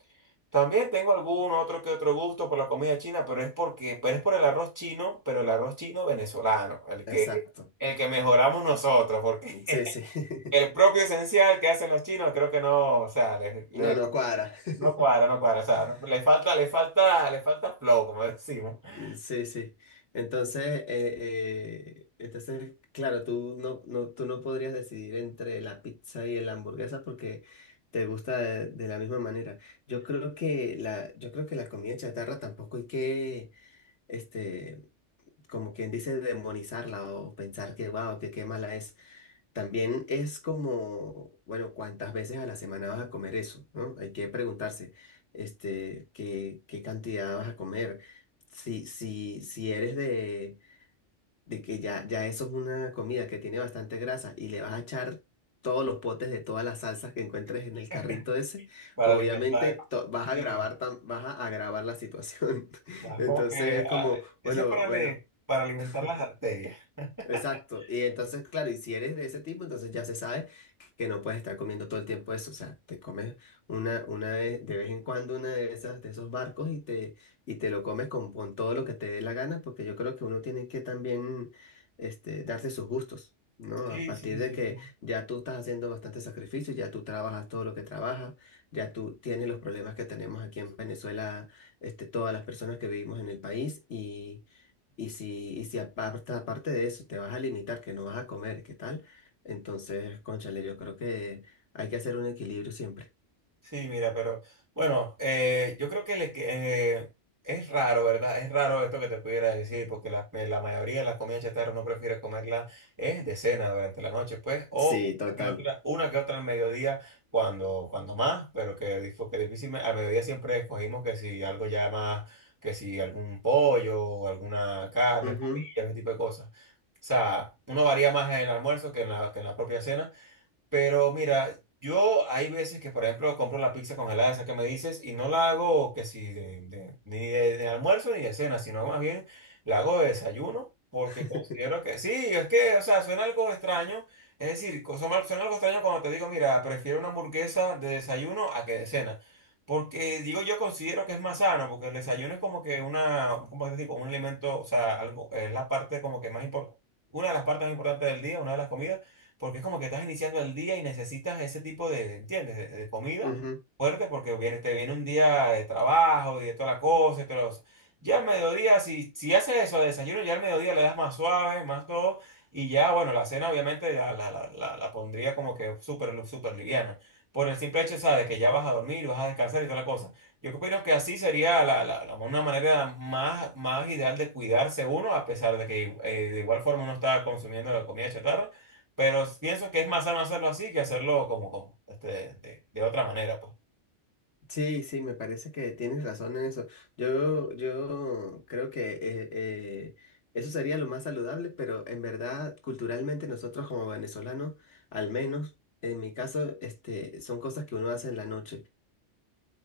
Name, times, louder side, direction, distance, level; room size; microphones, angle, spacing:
voice 1, 0.5-7.4 7.8-9.8 10.5-13.9 14.8-19.1 57.9-58.2 59.0-59.3 59.5-59.7 60.4-60.5 63.0-64.1 64.5-65.1 65.5-67.3 83.9-84.6 103.7-104.4 104.8-107.1 107.5-115.0 115.4-122.2 122.6-125.3 125.8-126.4 127.0-130.3 130.7-131.6 131.8-140.6 140.9-144.0 144.4-149.2 149.7-156.7 157.1-159.0 159.4-163.3 163.8-167.6 168.0-172.3 172.5-177.0 177.3-180.1 180.4-188.5 189.0-191.7 192.0-193.5, right 2 dB, 15° right, 3.5 m, -28 dB
voice 2, 7.1-7.7 9.5-10.5 13.7-14.9 18.9-33.8 34.1-34.8 35.5-48.2 48.5-50.8 51.5-55.2 55.6-65.2 65.8-66.1 67.2-83.3 83.6-94.4 95.0-103.1 114.8-115.7 125.2-125.7 141.1-141.6 163.2-163.6 194.5-205.5 205.8-208.7, left 4 dB, 70° left, 1.6 m, -34 dB
7.3 x 4.6 x 3.5 m
omnidirectional pair, 1.2 m